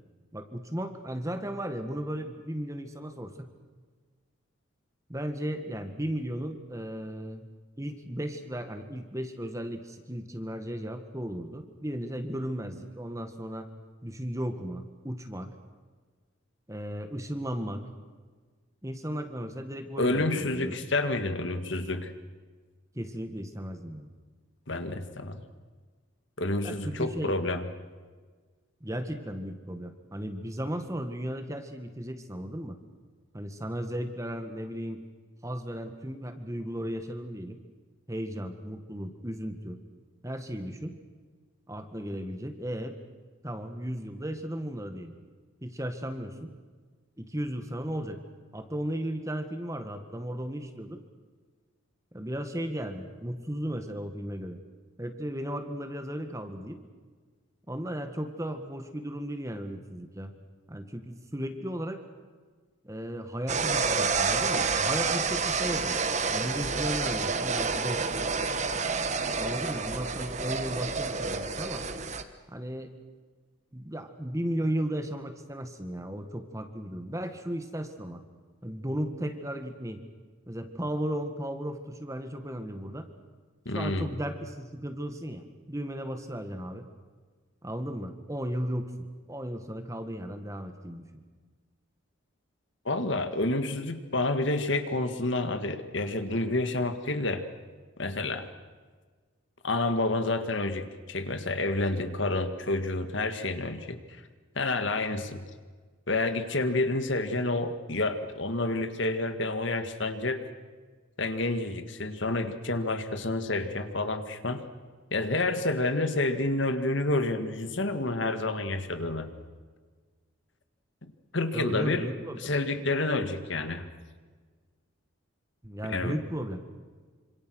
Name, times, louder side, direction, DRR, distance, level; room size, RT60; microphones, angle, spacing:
voice 1, 0.3-3.5 5.1-7.5 7.8-13.7 14.0-15.5 16.7-17.9 18.8-20.8 22.9-24.1 26.6-27.3 28.8-32.8 33.3-35.0 35.4-37.6 38.1-39.8 40.2-41.0 41.7-43.0 43.4-45.1 45.6-46.5 47.2-48.2 48.5-51.0 52.1-54.6 55.0-56.8 57.7-60.3 60.7-62.0 62.8-66.0 66.3-68.2 69.3-71.8 72.5-72.9 73.7-78.2 78.6-80.0 80.5-83.1 83.7-86.9 87.6-88.9 89.3-91.2 121.5-122.5 125.6-126.6, equal, 15° right, 7 dB, 1.7 m, -35 dB
voice 2, 20.0-22.1 24.7-25.4 26.4-27.6 83.7-84.1 92.9-97.4 98.0-98.5 99.6-104.2 104.6-105.4 106.1-110.4 111.2-114.7 115.1-119.3 121.3-122.1 122.4-123.9 125.8-126.2, left 2 dB, 60° left, 8 dB, 1.9 m, -29 dB
sound 1, 63.5-72.2, right 4 dB, 35° right, 1.2 m, -29 dB
26.5 x 26.5 x 6.4 m, 1.5 s
head